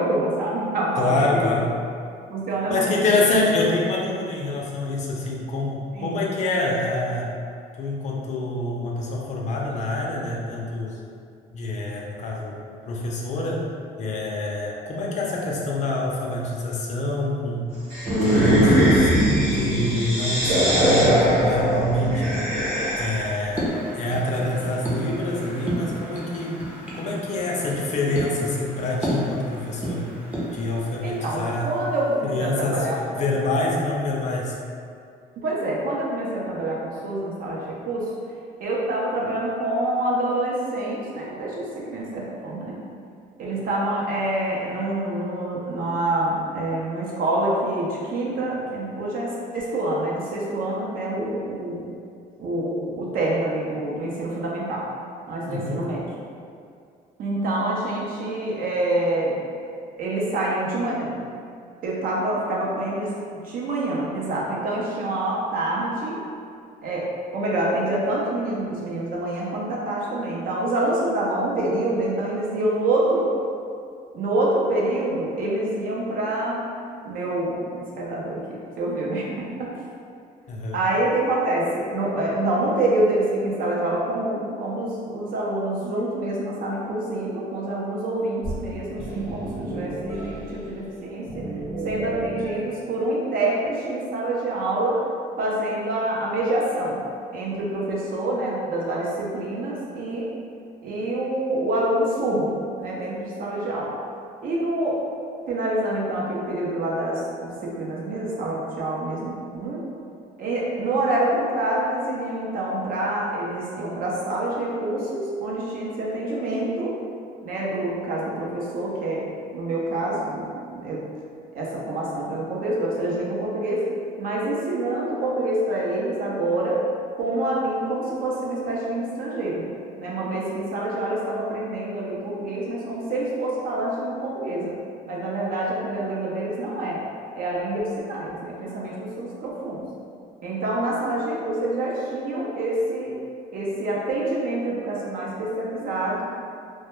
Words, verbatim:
Claro, claro. Funciona Mas que bastante. interessante, eu tenho uma dúvida em relação a isso, assim, como, como é Sim. que é, eh, tu enquanto uma pessoa formada na área, né, tanto de, eh, no caso, professora, eh, como é que é essa questão da alfabetização com crianças que não sabem muito bem realmente, eh, é através das libras ali, mas como é que, como é que é essa diferença, assim, para ti enquanto professora, de Então, alfabetizar quando eu comecei a crianças trabalhar verbais e não verbais? Pois é, quando eu comecei a trabalhar com SUS na sala de recurso, eu estava trabalhando com adolescentes, né? Deixa de ser criança até todo, né? Eles estavam é, num, num- numa, é, numa escola que, de quinta, que hoje é sexto ano, né? De sexto ano até o, o, o, o término ali do, do ensino fundamental, antes do ensino Uhum. médio. Então, a gente, é, eles saíam de manhã, eu tava, ficava com eles de manhã, exato. Então, eles tinham aula à tarde, é, ou melhor, atendia tanto menino, os meninos da manhã quanto da tarde também. Então, os alunos que estavam num período, então eles iam no outro, no outro período, eles iam para meu despertador aqui, você ouviu, né? Uhum. Aí o que acontece? No, é, então, no período eles ficam em sala de aula comum, como os, os alunos juntos mesmo na sala inclusiva, com os alunos ouvintes mesmo, assim, como se tivesse nenhum tipo de deficiência, sendo atendidos por um intérprete em sala de aula, fazendo a, a mediação entre o professor, né, das várias disciplinas e, e o, o aluno surdo, né, dentro de sala de aula. E no, finalizando então aquele período lá das disciplinas mesmo, sala de aula mesmo comum, e, no horário contrário, eles iriam então para eles iam para a sala de recursos, onde tinha esse atendimento, né, do, no caso do professor, que é, no meu caso, eu- essa formação foi no português, professora de língua portuguesa, mas ensinando o português para eles agora com a língua como se fosse uma espécie de língua estrangeira, né, uma vez que em sala de aula eles estavam aprendendo ali português, mas como se eles fossem falantes de língua portuguesa, mas na verdade a primeira língua deles não é, é a língua de sinais, né, principalmente dos surdos profundos. Então, na sala de recursos, eles já tinham esse, esse atendimento educacional especializado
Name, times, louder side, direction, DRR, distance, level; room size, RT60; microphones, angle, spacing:
voice 1, 0.0-1.7 2.3-2.8 5.9-6.2 31.0-33.2 35.4-38.1 38.6-42.8 43.4-51.9 52.4-54.9 55.3-56.1 57.2-59.4 60.0-61.2 61.8-63.2 63.4-66.2 66.8-73.3 74.1-76.7 77.1-79.7 80.7-91.5 91.8-95.1 95.4-97.0 97.3-100.3 100.8-104.0 104.4-105.0 105.5-109.8 110.4-117.0 117.4-119.2 119.5-121.0 121.5-123.9 124.2-126.8 127.2-129.7 130.0-134.8 135.1-137.0 137.4-139.8 140.4-143.2 143.5-146.3, right 1 dB, 55° right, -4 dB, 0.5 m, -26 dB
voice 2, 1.0-1.8 2.7-7.3 7.8-11.0 11.5-12.6 12.8-13.7 14.0-17.8 18.2-19.1 19.5-22.5 23.0-26.6 26.9-30.1 30.5-31.7 32.2-32.9 33.1-34.6 55.5-55.8 80.5-80.8, left 2 dB, 45° left, -2 dB, 0.5 m, -26 dB
sound 1, 17.9-23.4, equal, 40° right, 0.9 m, -20 dB
sound 2, 23.5-32.2, right 1 dB, 10° right, 0.5 m, -33 dB
sound 3, 88.4-90.9 91.2-92.7, right 2 dB, 75° right, 0.9 m, -33 dB
2.1 x 2.1 x 3.0 m, 2.3 s
cardioid pair, 110°, 17 cm